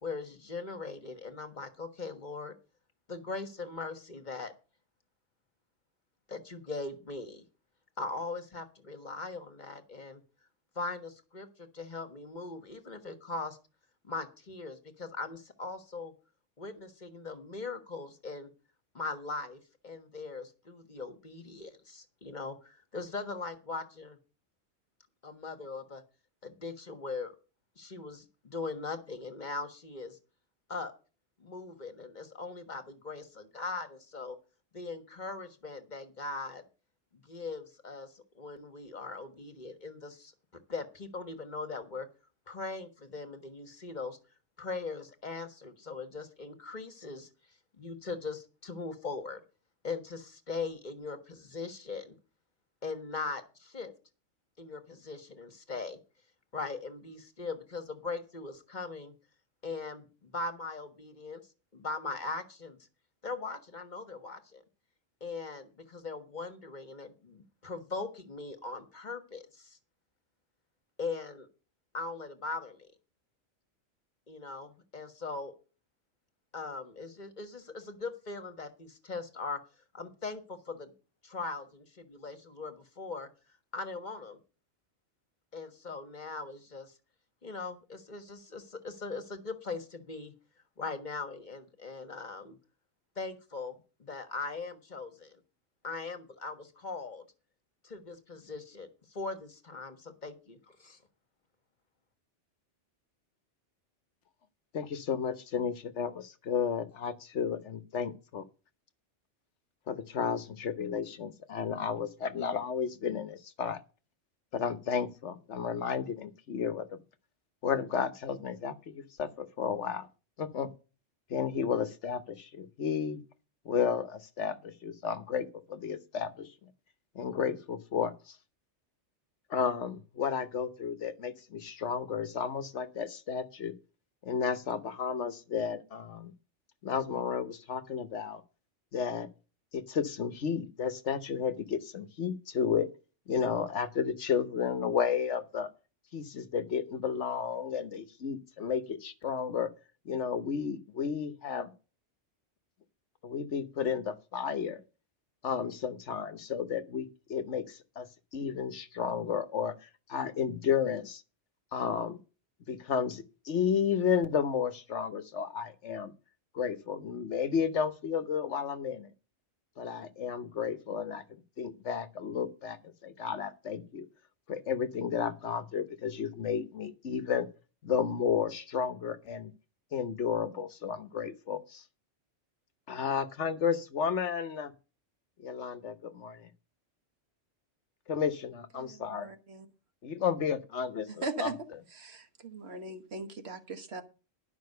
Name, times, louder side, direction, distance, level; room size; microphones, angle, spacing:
voice 1, 0.0-2.6 3.1-4.5 6.3-7.4 8.0-10.2 10.7-13.6 14.0-16.1 16.6-18.5 18.9-24.2 25.2-26.0 26.4-27.3 27.8-30.2 30.7-30.9 31.4-34.4 34.7-36.6 37.2-42.1 42.5-44.2 44.6-47.3 47.8-49.4 49.8-52.2 52.8-53.9 54.6-56.0 56.5-59.1 59.6-61.4 61.7-62.8 63.2-64.6 65.2-69.8 71.0-71.5 71.9-72.9 74.3-75.5 76.5-79.6 79.9-80.9 81.2-83.3 83.7-84.4 85.5-86.9 87.4-90.3 90.8-92.6 93.1-95.4 95.8-97.2 97.8-101.0, left 4 dB, 40° left, 1.6 m, -40 dB
voice 2, 104.7-108.4 109.9-113.8 114.5-117.0 117.6-120.1 120.4-120.7 121.3-123.2 123.6-126.5 127.1-128.4 129.5-133.7 134.2-136.3 136.8-138.4 138.9-139.3 139.7-142.9 143.3-145.7 146.1-149.7 150.0-151.7 153.2-154.8 155.4-158.1 158.3-161.2 161.7-162.2 162.7-166.1 166.5-169.1 169.8-172.8 173.0-174.1 174.5-177.5 177.8-179.5 179.9-181.8 182.9-184.7 185.4-186.5 188.1-189.3 190.0-191.5, left 7 dB, 75° left, 1.3 m, -32 dB
voice 3, 188.8-189.7 191.1-191.5 192.0-194.0, right 3 dB, 65° right, 1.5 m, -39 dB
11.5 x 5.9 x 6.6 m
omnidirectional pair, 1.2 m